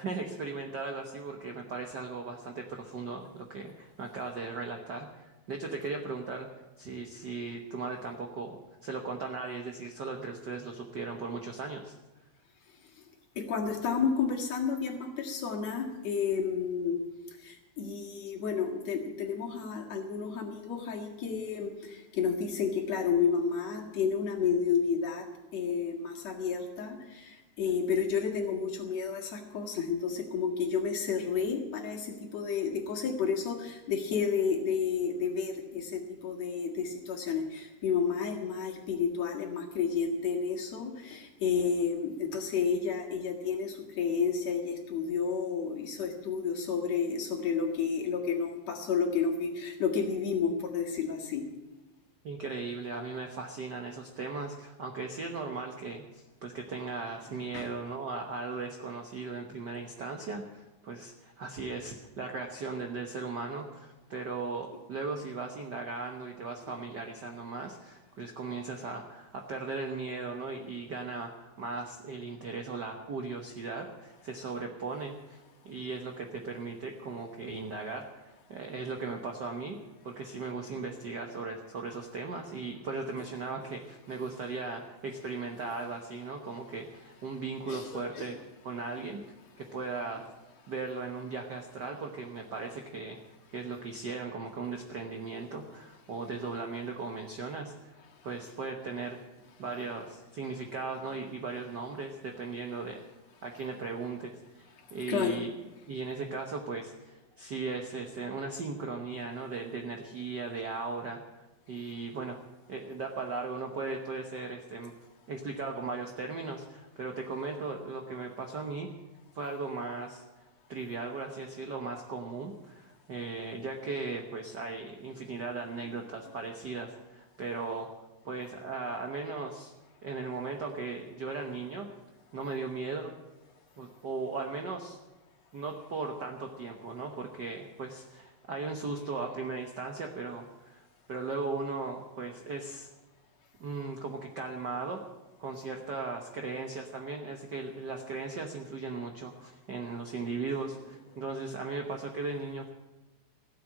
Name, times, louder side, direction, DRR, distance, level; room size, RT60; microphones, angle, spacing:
voice 1, 0.0-6.5 6.8-11.9 52.2-75.4 75.6-79.8 80.0-88.4 88.6-89.2 89.6-90.3 90.7-93.2 93.5-97.9 98.2-99.2 99.6-103.0 103.4-105.5 105.9-111.2 111.7-112.4 112.7-114.9 115.3-118.9 119.3-120.2 120.7-127.9 128.2-129.7 130.0-131.9 132.3-133.1 133.8-135.0 135.5-142.9 143.6-145.0 145.4-152.7, right 4 dB, 60° right, 3 dB, 1.1 m, -37 dB
voice 2, 13.4-17.0 17.4-25.3 25.5-51.4 57.5-57.7 87.7-88.3 105.1-105.3, left 6 dB, 65° left, 0 dB, 3.0 m, -31 dB
16.5 x 7.7 x 8.7 m, 1.1 s
omnidirectional pair, 3.4 m